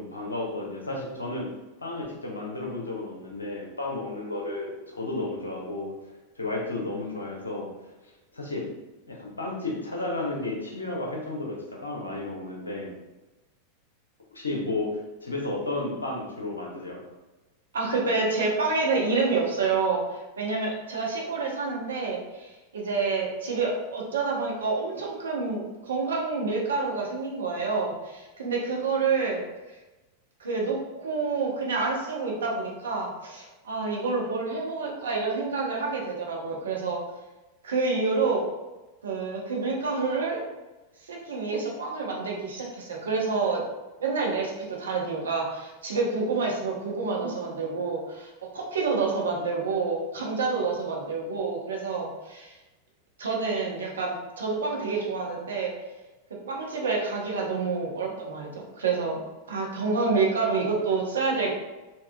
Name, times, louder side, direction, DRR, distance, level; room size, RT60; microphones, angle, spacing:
voice 1, 0.0-1.5 1.8-7.7 8.3-8.7 9.1-12.9 14.3-17.0, left 2 dB, 75° left, -1 dB, 0.9 m, -33 dB
voice 2, 17.7-29.4 30.4-37.0 37.6-38.4 39.0-40.4 41.1-43.6 44.0-52.5 53.2-55.7 56.5-59.2 59.5-61.5, right 4 dB, 65° right, -1 dB, 0.9 m, -28 dB
4.5 x 3.0 x 2.3 m, 1.1 s
figure-of-eight pair, 90°, 0 cm